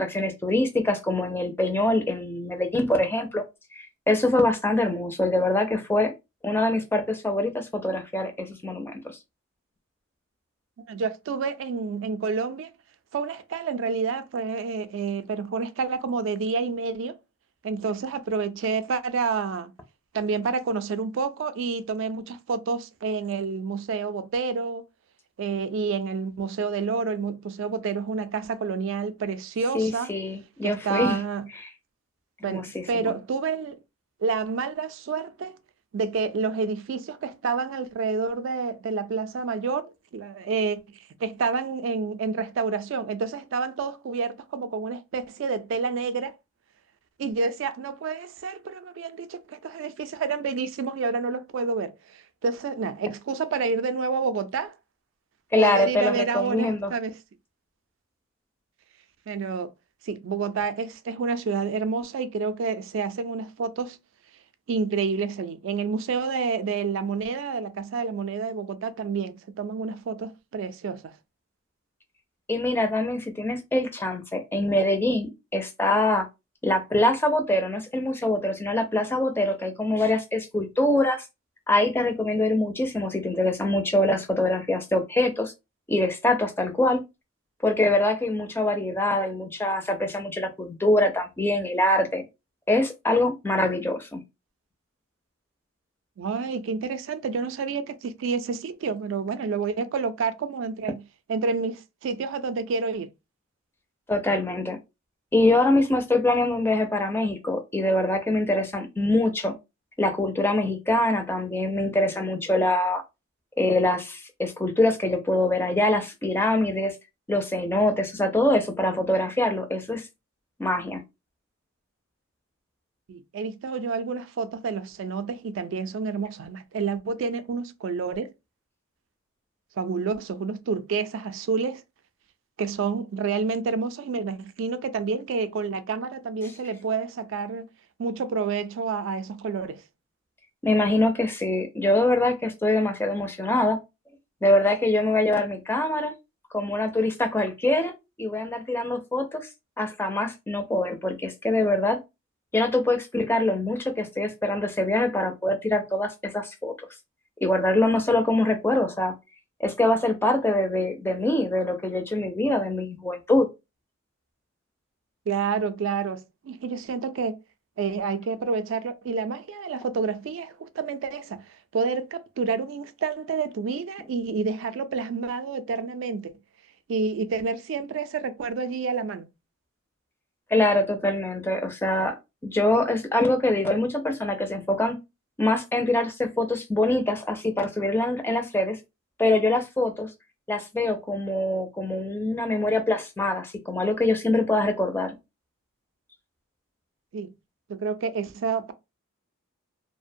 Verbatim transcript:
atracciones turísticas, como en el Peñol, en Medellín, por ejemplo. Eso fue bastante hermoso y de verdad que fue una de mis partes favoritas fotografiar esos monumentos. Yo estuve en, en Colombia, fue una escala en realidad, fue, eh, eh, pero fue una escala como de día y medio, entonces aproveché para, también para conocer un poco y tomé muchas fotos en el Museo Botero eh, y en el Museo del Oro. El Museo Botero es una casa colonial preciosa. Sí, sí, yo está, fui. Bueno, pero tuve el, la mala suerte de que los edificios que estaban alrededor de, de la Plaza Mayor eh, estaban en, en restauración, entonces estaban todos cubiertos como con una especie de tela negra, y yo decía, no puede ser, pero me habían dicho que estos edificios eran bellísimos y ahora no los puedo ver. Entonces, nada, excusa para ir de nuevo a Bogotá. Claro, te lo recomiendo. Pero sí, Bogotá es, es una ciudad hermosa y creo que se hacen unas fotos increíbles allí. En el Museo de, de la Moneda, de la Casa de la Moneda de Bogotá, también se toman unas fotos preciosas. Y mira, también si tienes el chance, en Medellín está la Plaza Botero, no es el Museo Botero, sino la Plaza Botero, que hay como varias esculturas. Ahí te recomiendo ir muchísimo si te interesan mucho las fotografías de objetos y de estatuas tal cual, porque de verdad que hay mucha variedad, hay mucha, se aprecia mucho la cultura también, el arte. Es algo maravilloso. Ay, qué interesante. Yo no sabía que existía ese sitio, pero bueno, lo voy a colocar como entre, entre mis sitios a donde quiero ir. Totalmente. Y yo ahora mismo estoy planeando un viaje para México y de verdad que me interesa mucho la cultura mexicana, también me interesa mucho la, eh, las esculturas que yo puedo ver allá, las pirámides, los cenotes, o sea, todo eso para fotografiarlo, eso es magia. He visto yo algunas fotos de los cenotes y también son hermosas. Además, el agua tiene unos colores fabulosos, unos turquesas, azules, que son realmente hermosos, y me imagino que también que con la cámara también se le puede sacar mucho provecho a, a esos colores. Me imagino que sí. Yo de verdad que estoy demasiado emocionada. De verdad que yo me voy a llevar mi cámara como una turista cualquiera y voy a andar tirando fotos hasta más no poder, porque es que de verdad yo no te puedo explicar lo mucho que estoy esperando ese viaje para poder tirar todas esas fotos y guardarlo no solo como un recuerdo, o sea, es que va a ser parte de, de, de mí, de lo que yo he hecho en mi vida, de mi juventud. Claro, claro. Es que yo siento que eh, hay que aprovecharlo. Y la magia de la fotografía es justamente esa, poder capturar un instante de tu vida y, y dejarlo plasmado eternamente y, y tener siempre ese recuerdo allí a la mano. Claro, totalmente. O sea, yo es algo que digo, hay muchas personas que se enfocan más en tirarse fotos bonitas así para subirlas en las redes, pero yo las fotos las veo como, como una memoria plasmada, así como algo que yo siempre pueda recordar. Sí, yo creo que esa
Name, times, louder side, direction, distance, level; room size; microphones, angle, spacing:
voice 1, 0.0-3.4 3.7-6.1 6.4-9.0 29.7-31.2 32.5-33.1 55.5-56.9 72.5-76.3 76.6-81.2 81.7-85.5 85.9-87.0 87.6-92.2 92.7-94.2 104.1-104.8 105.3-109.5 110.0-113.0 113.6-117.0 117.3-120.1 120.6-121.0 140.6-143.8 144.4-146.1 146.5-147.9 148.2-149.5 149.8-152.0 152.5-156.7 157.4-159.1 159.6-163.5 180.5-182.2 182.4-185.0 185.4-188.8 189.2-190.1 190.5-195.2, left 1 dB, 10° left, 0.4 m, -24 dB
voice 2, 10.9-12.7 13.1-17.2 17.6-19.7 20.1-24.8 25.4-30.1 30.6-31.5 32.4-33.8 34.2-35.6 35.9-46.3 47.2-54.7 55.6-57.1 59.3-59.7 60.0-64.0 64.7-71.1 96.2-103.1 123.1-128.3 129.8-131.8 132.6-137.7 138.0-139.8 165.3-167.4 167.8-176.3 176.9-179.3 197.1-197.3 197.7-198.7, right 5 dB, 65° right, 0.3 m, -29 dB
2.4 x 2.1 x 2.5 m
head